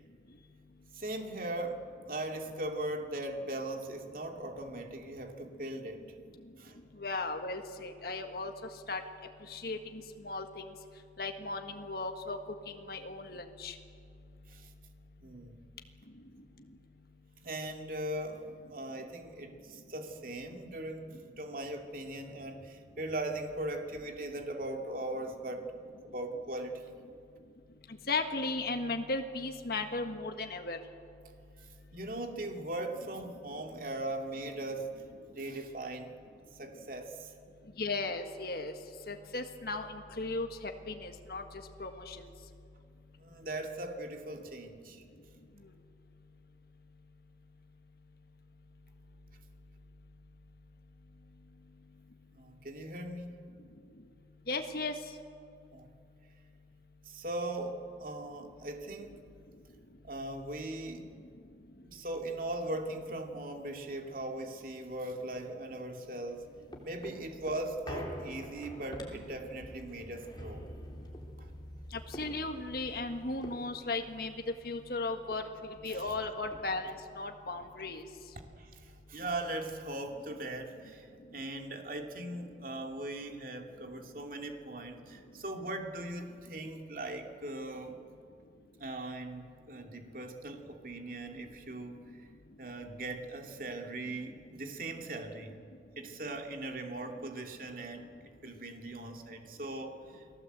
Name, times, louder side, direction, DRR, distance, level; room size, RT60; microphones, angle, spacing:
voice 1, 0.9-6.0 6.6-6.8 14.5-14.7 15.2-15.6 17.4-25.7 26.1-26.9 31.9-35.0 35.3-36.1 36.5-37.3 43.2-45.0 52.3-53.4 55.7-55.9 57.1-59.2 60.0-61.1 61.9-66.5 66.8-70.6 71.4-71.5 75.6-76.1 78.6-88.0 88.8-92.3 92.6-95.5 96.0-98.1 98.4-100.2, right 1 dB, 50° right, 3 dB, 2.7 m, -39 dB
voice 2, 7.0-8.5 8.9-9.0 9.5-10.6 11.2-12.4 12.8-13.8 28.1-30.8 37.8-38.7 39.1-40.5 40.9-41.4 41.8-42.2 54.5-55.0 72.1-74.3 74.6-78.0, left 3 dB, 55° left, 5 dB, 1.6 m, -36 dB
sound 1, 66.2-74.9 75.3-75.4 75.7-77.0 77.5-77.6, equal, 25° left, 3.3 m, -47 dB
29.5 x 19.5 x 8.1 m, 2.4 s
head